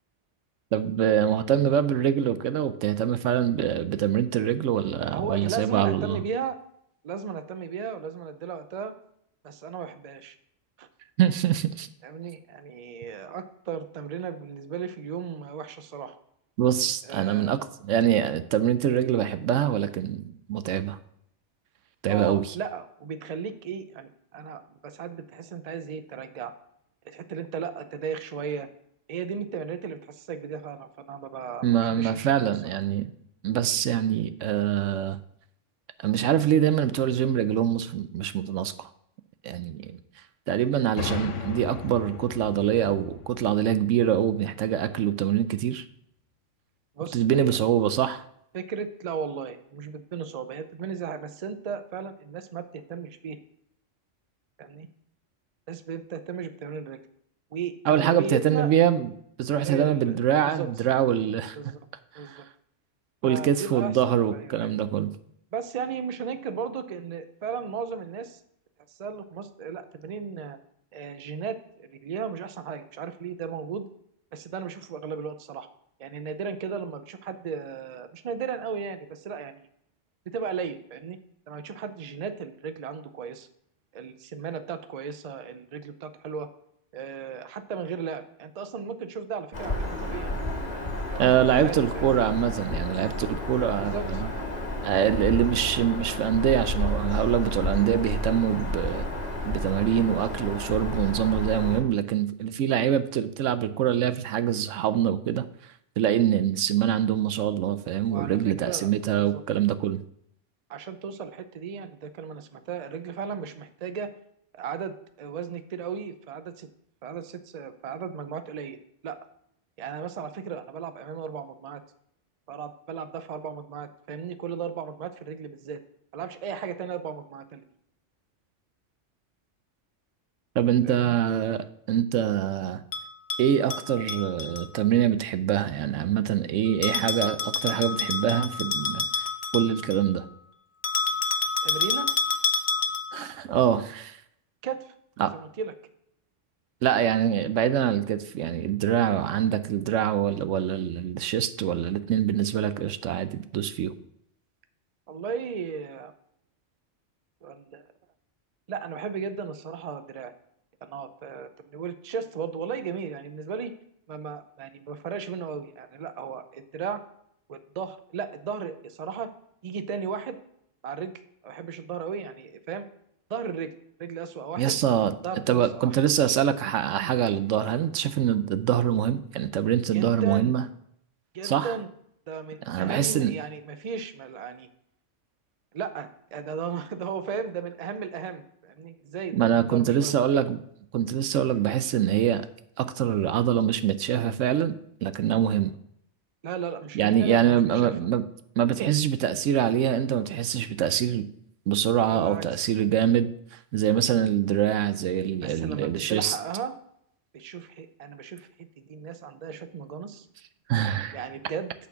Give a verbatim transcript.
طب آه، مهتم بقى بالرجل وكده، وبتهتم فعلا ب- بتمرينة الرجل، ولا هو ولا لازم سايبها أنا على اهتم الله؟ بيها، لازم أنا اهتم بيها ولازم أنا اديلها وقتها، بس انا ما بحبهاش. فاهمني يعني. اكتر تمرينه بالنسبه لي في اليوم وحشه الصراحه. بص انا من اه. اكتر يعني تمرينة الرجل بحبها، ولكن متعبة، متعبة قوي. آه، لا وبتخليك ايه يعني، انا بس ساعات بتحس ان انت عايز ايه ترجع الحته اللي انت لا انت دايخ شويه. هي دي من التمرينات اللي بتحسسك بده فعلا، فانا ما ب- ما ما ما بحبش الجيم ده فعلا الصراحه. يعني. بس يعني آه مش عارف ليه دايما بتوع الجيم رجلهم مش مش متناسقة يعني. تقريبا علشان دي أكبر كتلة عضلية، أو كتلة عضلية كبيرة أوي محتاجة أكل وتمرين كتير، بص وبتتبني هي بصعوبة، صح؟ فكره، لا والله مش بتبني صعوبه، هي بتبني زي بس انت فعلا الناس ما بتهتمش بيها. فاهمني. الناس ما بتهتمش بتمرين الرجل، أول حاجة بتهتم واغلبيتنا بيها، بتروح هي تهتم ال- بالدراع بالظبط. الدراع وال... بالظبط. بالظبط. والكتف فبيبقى احسن والظهر بقى والكلام ده يعني. كله. بس يعني مش هننكر برضك ان فعلا معظم الناس بتحسها اللي في مصر لا تمارين آه، جينات رجليها مش احسن حاجه، مش عارف ليه ده موجود. بس ده انا بشوفه في اغلب الوقت صراحه. يعني نادرا كده لما بتشوف حد آه، مش نادرا قوي يعني، بس لا يعني بتبقى قليل. فاهمني. لما بتشوف حد جينات الرجل عنده كويسه، السمانه بتاعته كويسه، الرجل بتاعته حلوه، آه، حتى من غير لعب. يعني انت اصلا ممكن تشوف ده على فكره على حد طبيعي، لو آه لعيبة لاعب الكورة آه، عامة، يعني لعيبة الكورة بالظبط. آه آه، اللي مش مش في أندية، عشان هقول لك بتوع الأندية بيهتموا ب... بتمارين وأكل وشرب ونظام غذائي مهم، لكن في لعيبة بت- بتلعب الكورة اللي هي في الحجز حضن وكده، تلاقي إن إن السمانة عندهم ما شاء الله، فاهم، وعلى والرجل فكره تقسيمتها بالظبط، والكلام ده كله. عشان توصل للحته دي يعني ده كلمه انا سمعتها، الرجل فعلا مش محتاجه عدد وزن كتير قوي في عدد ست في عدد ست في عدد مجموعات قليل. لا يعني انا مثلا على فكره انا بلعب امامي اربع مجموعات، بلعب بلعب دفع اربع مجموعات. فاهمني. كل ده اربع مجموعات في الرجل بالذات، ما بلعبش اي حاجه تانية اربع مجموعات تانية. طب أنت فاهمني. أنت إيه أكتر آه، تمرينة بتحبها يعني عامة؟ إيه إيه حاجة أكتر حاجة بتحبها في ال- كل الكلام ده؟ تمرينه اه. كتف زي ما آه. قلت لك. لا يعني بعيدا عن الكتف، يعني الدراع، عندك الدراع ولا ولا ال- الشيست، ولا الاتنين بالنسبة لك قشطة عادي بتدوس فيهم؟ والله لا انا بحب جدا الصراحه دراعي. انا والتشيست برضه والله جميل يعني بالنسبه لي. ما ما يعني ما بفرقش منه قوي يعني. لا هو الدراع والظهر، لا الظهر صراحه يجي تاني واحد مع الرجل. ما بحبش الظهر قوي يعني فاهم. ظهر الرجل، رجل اسوأ واحد. يسا ظهر الرجل طب كنت الصراحه. لسه أسألك ح- حاجة على الظهر، هل أنت شايف إن الظهر مهم؟ يعني تمرينة الظهر جدا مهمة؟ صح؟ جدا. ده من أنا بحس اهم إن يعني ما فيش يعني. لا ده ده, ده هو فاهم ده من اهم الاهم. فاهمني ازاي ما انا الظهر كنت مش لسه مهم؟ اقول لك كنت لسه اقول لك بحس ان هي اكتر عضله مش متشافه فعلا، لكنها مهمه. لا لا لا مش فكره يعني انها يعني مش ما, ما, متشافه. ما ما بتحسش بتاثير عليها، انت ما بتحسش بتاثير بسرعه او بالعكس. تاثير جامد، زي مثلا الدراع، زي ال بس ال لما بتديلها الشيست. حقها بتشوف حي... انا بشوف في الحته دي الناس عندها شويه مجانس يعني بجد.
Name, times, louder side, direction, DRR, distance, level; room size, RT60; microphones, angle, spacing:
voice 1, 0.7-6.2 11.2-11.9 16.6-21.0 22.0-22.5 31.6-33.1 33.4-35.2 36.0-38.9 39.4-39.9 40.5-45.8 47.1-48.2 57.9-59.1 59.4-61.6 62.1-62.4 63.2-65.1 91.2-94.3 94.8-99.1 99.4-105.5 106.0-110.0 130.6-132.8 133.4-139.2 139.5-140.3 143.1-144.2 145.2-145.3 146.8-153.9 174.6-175.1 175.5-180.7 181.4-181.7 182.6-183.3 189.3-190.6 190.9-192.5 192.8-194.7 195.0-195.7 196.9-198.2 198.6-201.3 201.7-206.4 210.7-211.2, right 10 dB, 85° right, 12 dB, 0.9 m, -24 dB
voice 2, 5.1-6.6 7.0-8.9 9.4-10.4 10.8-10.9 12.0-16.2 17.0-17.6 22.1-26.5 27.0-28.7 29.1-32.5 47.0-47.6 48.5-53.4 54.6-54.9 55.7-57.0 57.5-58.7 59.6-60.2 60.4-60.7 61.6-61.8 62.1-62.5 63.2-63.9 64.3-64.7 65.5-68.4 68.9-70.6 70.9-73.9 74.3-75.7 76.0-79.7 80.3-81.2 81.5-83.5 83.9-86.5 86.9-90.3 91.0-92.2 93.8-94.2 108.1-108.9 109.2-109.4 110.7-114.1 114.5-116.7 117.0-118.8 119.0-119.2 119.8-121.8 122.5-125.8 126.1-127.6 130.8-131.2 141.6-142.1 144.6-144.9 145.3-145.7 155.1-156.1 157.4-157.8 158.7-160.3 160.8-163.7 164.1-167.0 167.5-169.3 169.6-170.4 170.8-172.8 173.3-173.7 174.0-174.8 175.2-176.0 179.9-180.6 181.3-181.9 182.3-184.7 185.7-190.2 196.4-197.9 202.1-202.6 205.4-206.8 207.3-210.3 211.1-211.7, right 7 dB, 45° right, 10 dB, 0.5 m, -35 dB
sound 1, 41.0-44.6, left 6 dB, 85° left, 1.1 m, -36 dB
Bird vocalization bird call bird song, 89.5-101.8, left 1 dB, 35° left, 1.4 m, -31 dB
Bell, 132.9-134.6 136.8-140.1 140.8-143.2, left 5 dB, 60° left, 1.0 m, -28 dB
8.3 x 4.3 x 5.7 m, 0.71 s
omnidirectional pair, 1.3 m